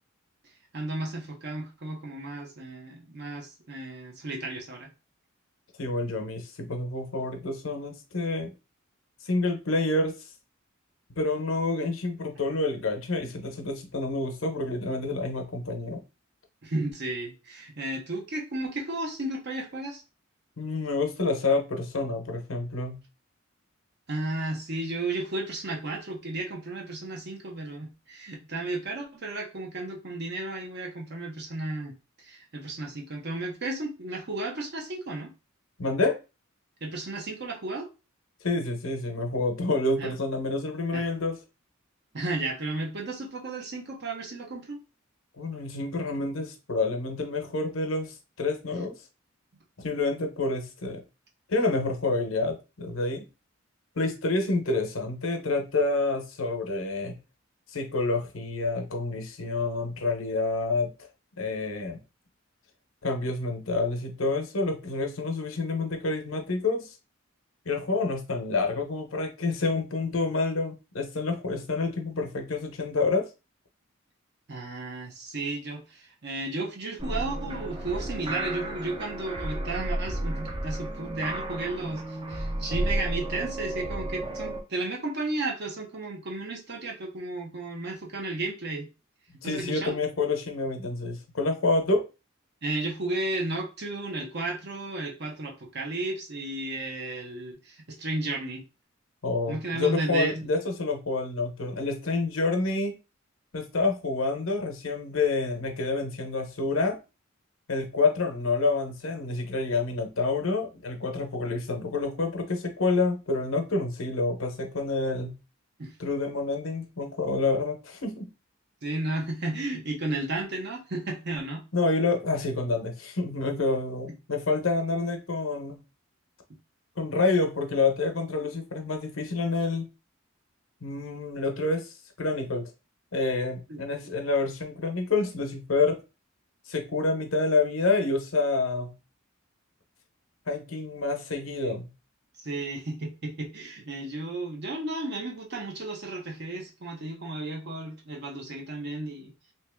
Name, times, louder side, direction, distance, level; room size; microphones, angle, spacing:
voice 1, 0.7-4.9 16.6-20.0 24.1-35.3 36.8-37.9 40.0-40.1 40.9-41.0 42.1-44.8 74.5-88.9 89.4-90.0 92.6-98.6 99.5-100.5 115.8-116.0 118.8-121.6 133.7-133.9 141.3-141.7 142.4-149.3, right 2 dB, 55° right, 0.9 m, -33 dB
voice 2, 5.8-8.5 9.2-10.1 11.2-16.0 20.6-23.0 35.8-36.2 38.4-41.4 45.4-49.0 49.8-51.0 51.5-53.2 54.0-57.2 57.7-60.9 61.4-62.0 63.0-67.0 67.6-73.3 89.4-92.1 99.2-102.9 103.5-107.0 107.7-115.4 116.0-118.3 121.7-125.8 127.0-129.9 130.8-132.7 133.1-136.0 136.7-138.9 140.5-141.9, left 3 dB, 90° left, 0.8 m, -28 dB
sound 1, 77.0-84.6, right 1 dB, 25° right, 0.5 m, -32 dB
2.9 x 2.9 x 3.4 m
head